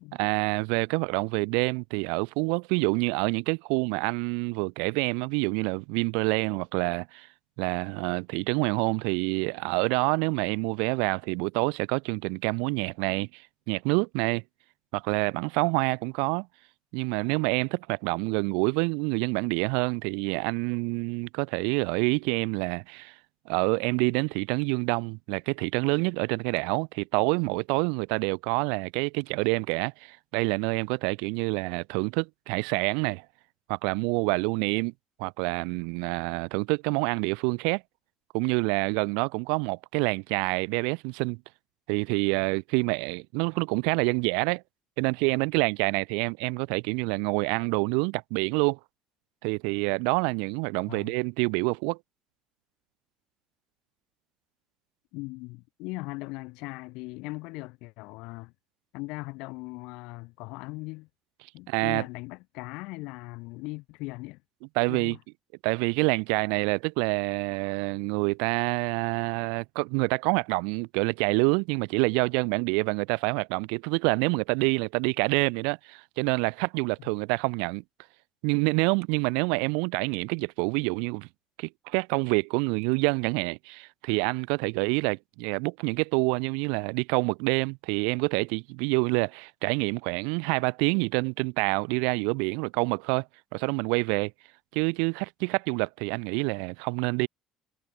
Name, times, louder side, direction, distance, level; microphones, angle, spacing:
voice 1, 0.1-7.3 7.6-13.4 13.7-14.4 14.9-16.5 16.9-23.1 23.5-33.2 33.7-34.9 35.2-37.8 38.3-41.4 41.9-44.6 45.0-48.8 49.4-52.0 61.7-62.0 64.8-65.2 65.6-77.8 78.4-81.3 81.6-93.3 93.5-94.3 94.7-97.3, right 37 dB, 90° right, 0.8 m, -27 dB
voice 2, 55.1-58.5 58.9-61.1 61.5-64.4 64.9-65.2, left 25 dB, 75° left, 2.5 m, -39 dB
cardioid pair, 145°, 0 cm